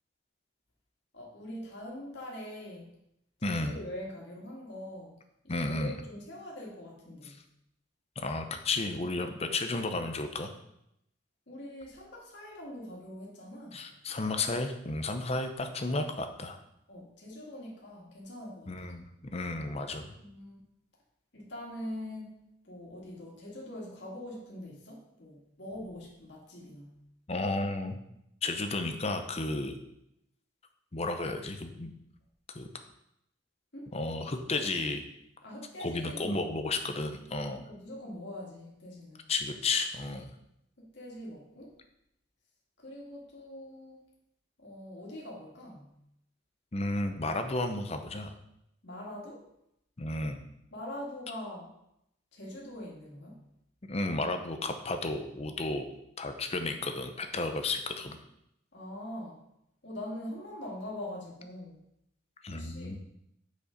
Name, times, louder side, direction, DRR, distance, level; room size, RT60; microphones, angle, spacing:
voice 1, 1.1-3.0 3.4-5.2 5.4-7.4 11.5-13.8 16.9-18.9 20.2-20.6 21.3-22.4 22.6-27.0 33.7-33.9 35.4-36.3 37.6-39.3 40.8-41.7 42.8-44.0 44.6-45.9 48.8-49.5 50.7-51.7 52.3-53.4 58.7-59.4 59.8-61.8 62.5-63.0, left 1 dB, 60° left, -3 dB, 2.1 m, -43 dB
voice 2, 3.4-3.8 5.5-5.9 7.2-7.3 8.2-10.5 13.7-16.6 18.7-19.0 19.3-20.2 27.3-28.0 28.4-29.8 30.9-31.9 32.5-32.7 33.9-35.0 35.8-37.6 39.3-40.3 46.7-48.3 50.0-50.4 53.8-55.9 56.2-58.2 62.4-63.0, left 2 dB, 30° left, 7 dB, 0.7 m, -33 dB
6.9 x 5.1 x 5.2 m, 0.80 s
head